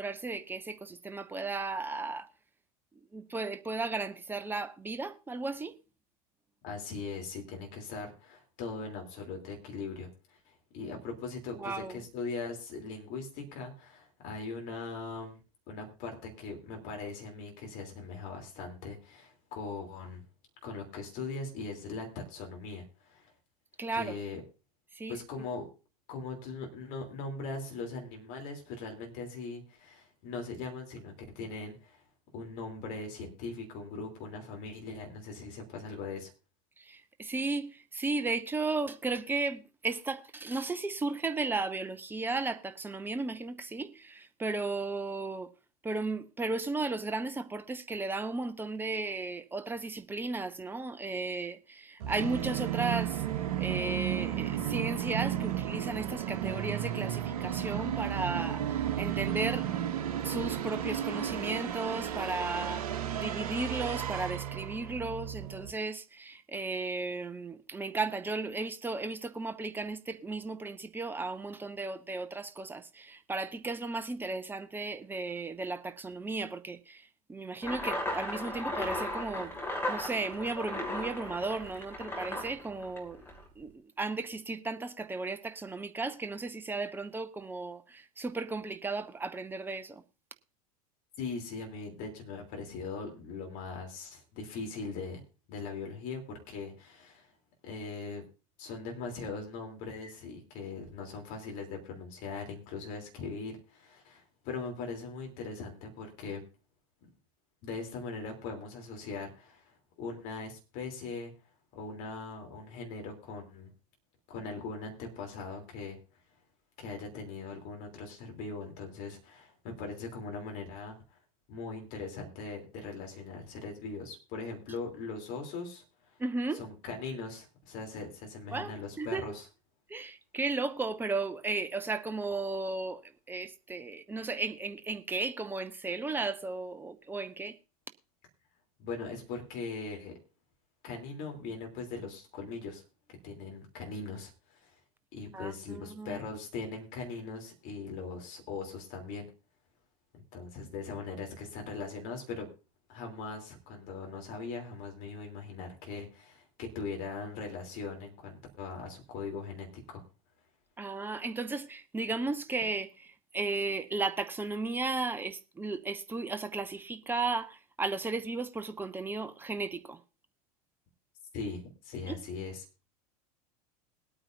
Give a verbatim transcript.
asegurarse de que ese ecosistema pueda, puede, pueda garantizar la vida, algo así. Así es, sí tiene que estar todo en absoluto equilibrio. Y a propósito, pues de que Wow. estudias lingüística, hay una, una parte que me parece a mí que se asemeja bastante con, con lo que estudias y es la taxonomía, Claro, que sí, pues sí. como, como tú no, no- nombras los animales, pues realmente así no se llaman, sino que tienen un nombre científico, un grupo, una familia, no sé si sepas algo de eso. Sí, sí, de hecho creo que esta, no sé si surge de la biología, la taxonomía, me imagino que sí, pero, pero, pero es uno de los grandes aportes que le da un montón de otras disciplinas, ¿no? Eh, hay muchas otras eh, ciencias que utilizan estas categorías de clasificación para entender sus propios conocimientos, para dividirlos, para describirlos, entonces eh, me encanta. Yo he visto, he visto cómo aplican este mismo principio a un montón de, de otras cosas. Para ti, ¿qué es lo más interesante de, de la taxonomía? Porque me imagino que al mismo tiempo podría ser como, no sé, muy, abrum- muy abrumador, ¿no? ¿No te lo parece? Como han de existir tantas categorías taxonómicas que no sé si sea de pronto como súper complicado ap- aprender de eso. Sí, sí, a mí de hecho me ha parecido lo más difícil de, de la biología porque eh, son demasiados nombres y que no son fáciles de pronunciar, incluso de escribir, pero me parece muy interesante porque de esta manera podemos asociar una especie o una, un género con, con algún antepasado que, que haya tenido algún otro ser vivo. Entonces, me parece como una manera muy interesante de, de relacionar seres vivos. Por ejemplo, los osos Ujú. son caninos, o sea, se, se asemejan a los perros. Qué loco, pero, eh, o sea, como, este, no sé, ¿en, en, en qué? ¿Como en células o, o en qué? Bueno, es porque canino viene pues de los colmillos que tienen caninos. Y Ah, pues los perros tienen caninos y los osos también. Entonces de esa manera es que están relacionados, pero jamás, cuando no sabía, jamás me iba a imaginar que, que tuvieran relación en cuanto a, a su código genético. ah, entonces, digamos que eh, la taxonomía es- estu- o sea, clasifica a los seres vivos por su contenido genético. Sí, sí, ¿Sí? así es.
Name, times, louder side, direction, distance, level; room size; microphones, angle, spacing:
voice 1, 0.0-2.3 3.1-5.8 11.6-12.0 23.8-24.2 25.0-25.2 36.8-45.5 45.8-53.2 53.6-59.7 60.2-62.8 63.1-77.0 77.3-79.5 79.9-83.2 83.6-90.0 126.2-126.6 128.5-129.2 129.9-133.0 133.3-137.5 145.3-146.2 160.8-170.0 172.1-172.2, right 3 dB, 10° right, 0.8 m, -35 dB
voice 2, 6.6-15.4 15.7-20.3 20.6-23.3 23.9-24.4 25.1-25.6 26.1-32.0 32.3-36.3 91.2-95.2 95.5-97.3 97.6-98.2 98.6-106.4 107.0-107.1 107.6-111.3 111.7-113.7 114.3-116.0 116.8-121.2 121.5-125.8 126.1-126.2 126.5-129.4 138.8-140.1 140.8-142.8 143.2-144.8 145.1-149.3 150.1-152.5 152.9-160.0 171.3-172.6, left 4 dB, 45° left, 3.3 m, -40 dB
Musical instrument, 52.0-65.7, right 10 dB, 60° right, 1.1 m, -33 dB
sound 1, 77.6-83.5, left 1 dB, 10° left, 2.4 m, -36 dB
21.0 x 8.9 x 2.6 m
figure-of-eight pair, 85°, 20 cm